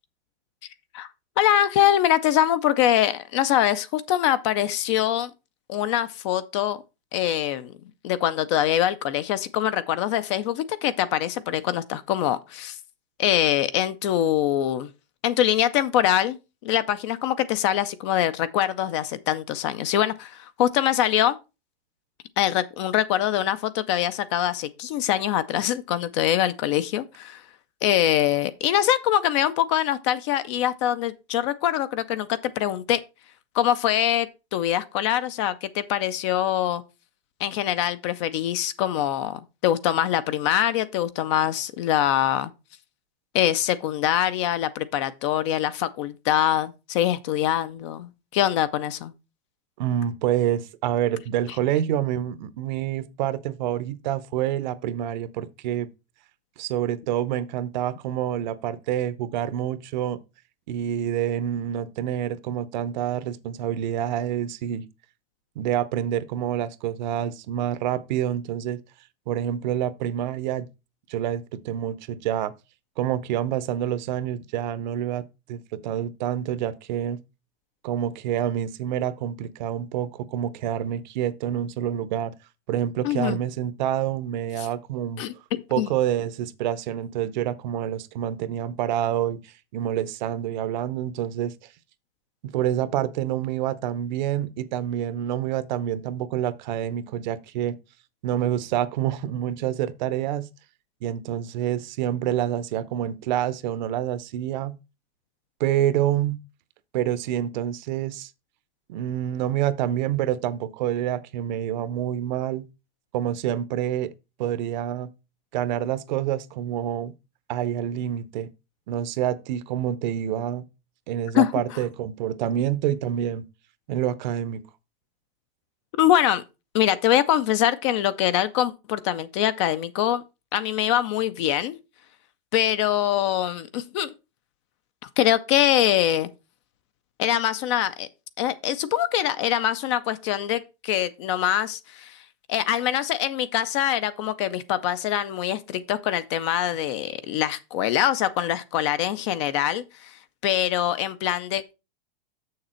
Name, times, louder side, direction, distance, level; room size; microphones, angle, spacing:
voice 1, 1.4-5.3 5.7-6.8 7.1-7.7 8.0-12.8 13.2-14.9 15.2-16.4 16.6-21.4 22.4-27.4 27.8-33.0 33.5-36.8 37.4-42.5 43.3-49.1 83.0-83.4 84.6-84.7 85.2-85.3 85.8-85.9 121.3-121.5 126.0-126.4 126.7-130.2 130.5-131.8 132.5-134.1 135.0-136.3 137.2-138.1 138.4-142.2 142.5-151.7, left 12 dB, 30° left, 0.4 m, -23 dB
voice 2, 49.8-55.9 56.6-60.2 60.7-64.9 65.6-68.8 69.3-70.7 71.1-72.5 73.0-77.2 77.8-82.3 82.7-85.2 85.7-91.5 92.4-97.8 98.2-100.5 101.0-104.8 105.6-106.4 106.9-108.3 108.9-112.6 113.1-114.1 114.4-115.1 115.5-117.1 117.5-118.5 118.9-120.7 121.1-123.5 123.9-124.6, right 11 dB, 50° right, 0.7 m, -27 dB
7.0 x 6.6 x 4.3 m
supercardioid pair, 165°, 29 cm